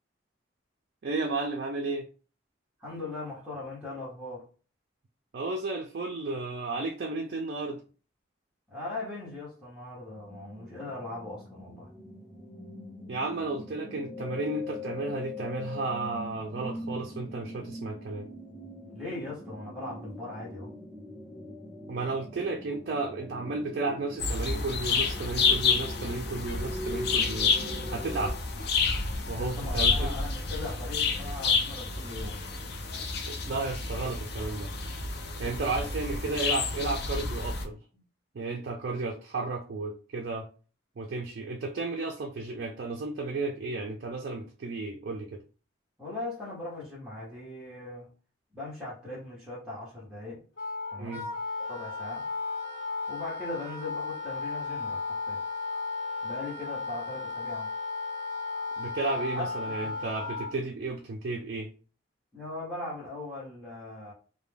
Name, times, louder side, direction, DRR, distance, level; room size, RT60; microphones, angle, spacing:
voice 1, 1.0-2.1 5.3-7.8 13.1-18.3 21.9-27.5 27.9-28.4 29.3-30.2 33.3-34.7 35.4-37.8 38.3-40.5 41.0-45.4 51.0-51.3 58.8-61.7, right 3 dB, 50° right, 2 dB, 0.4 m, -33 dB
voice 2, 2.8-4.5 8.7-11.9 18.9-20.7 29.3-32.4 46.0-48.1 48.5-50.4 50.9-51.2 51.6-52.3 53.1-55.4 56.2-57.7 59.3-60.0 62.3-64.1, left 2 dB, 5° right, -7 dB, 0.8 m, -39 dB
sound 1, 10.1-28.3, left 1 dB, 20° left, 1.1 m, -42 dB
sound 2, 24.2-37.6, left 4 dB, 55° left, 0.5 m, -29 dB
Wind instrument woodwind instrument, 50.6-60.5, left 3 dB, 70° left, 0.9 m, -35 dB
2.2 x 2.1 x 3.2 m, 0.37 s
head